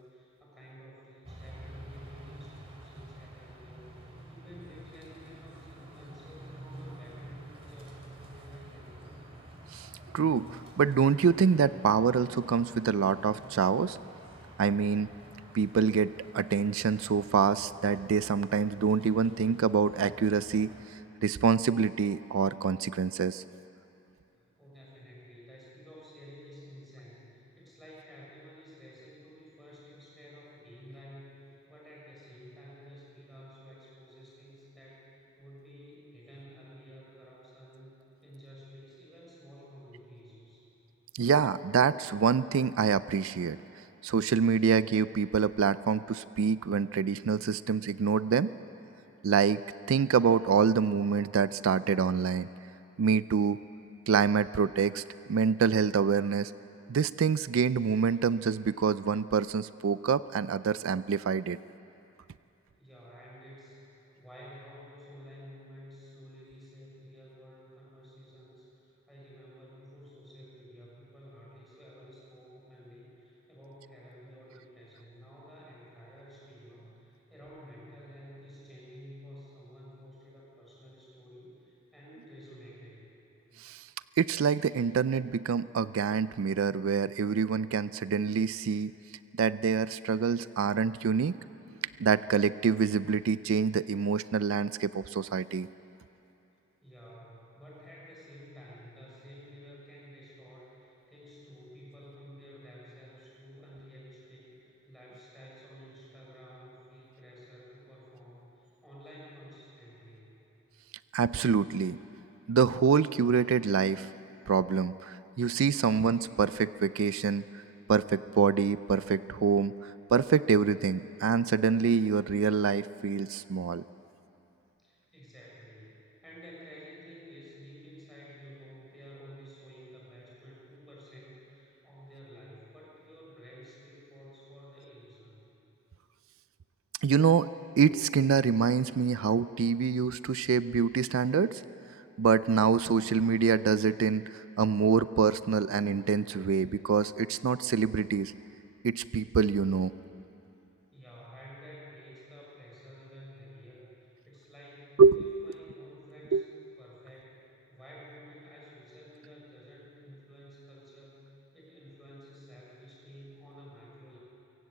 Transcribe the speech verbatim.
a kind of even they True, but don't you think that power also comes with a lot of chaos? I mean, people get attention so fast that they sometimes don't even think about accuracy, responsibility, or consequences. Oh, definitely. The speed of sharing is insane. It's like everyone is racing to be first instead of being right. But at the same time, the speed also exposes things that would be hidden earlier: corruption, injustice, even small community issues. Yeah, that's one thing I appreciate. Social media gave people a platform to speak when traditional systems ignored them. Like, think about all the movements that started online: Me Too, climate protest, mental health awareness. These things gained momentum just because one person spoke up and others amplified it. Yeah, and it's wild how those online movements slowly reshape real world conversations. I remember before social media, people hardly ever spoke openly about therapy or depression. Now the entire stigma around mental health is changing because someone posted a personal story and it resonated. It's like the internet become a Gantt mirror where everyone can suddenly see that their struggles aren't unique. That collective visibility changed the emotional landscape of society. Yeah, but at the same time, the same mirror can distort things too. People compare themselves to unrealistic lifestyles on Instagram or feel pressure to perform online consistently. Absolutely. The whole curated life problem. You see someone's perfect vacation, perfect body, perfect home, perfect everything, and suddenly your real life feels small. Exactly. And the crazy thing is, deep inside, you know, they are only showing the best twenty percent of their life, but your brain still falls for the illusion. You know, its kinda reminds me how T V used to shape beauty standards, but now social media does it in a more personal and intense way because it's not celebrities, it's people you know. Yeah, and that makes the pressure even heavier. It's like, if my own friends look perfect, why don't I? Social media doesn't influence culture, it influences self esteem on a micro level.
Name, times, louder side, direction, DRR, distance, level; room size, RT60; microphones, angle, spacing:
voice 1, 0.0-9.2 24.4-37.9 38.2-40.6 62.7-63.8 64.1-83.1 96.8-110.4 124.8-135.5 150.9-157.4 157.7-164.2, equal, ahead, -7 dB, 6.9 m, -52 dB
sound 1, 1.2-20.9, right 1 dB, 30° right, 2.7 m, -49 dB
voice 2, 9.7-14.0 14.6-15.1 15.5-23.4 41.1-43.6 44.0-48.5 49.2-49.6 49.9-52.5 53.0-53.6 54.1-55.0 55.3-56.5 56.9-61.6 83.6-83.9 84.2-88.9 89.4-91.3 92.0-95.7 111.1-112.0 112.5-114.1 114.5-117.6 117.9-123.8 137.0-137.5 137.7-141.6 142.2-148.3 148.8-149.9 155.0-155.3 156.3-156.5, right 6 dB, 85° right, 16 dB, 0.4 m, -26 dB
23.5 x 16.5 x 8.2 m, 2.9 s
head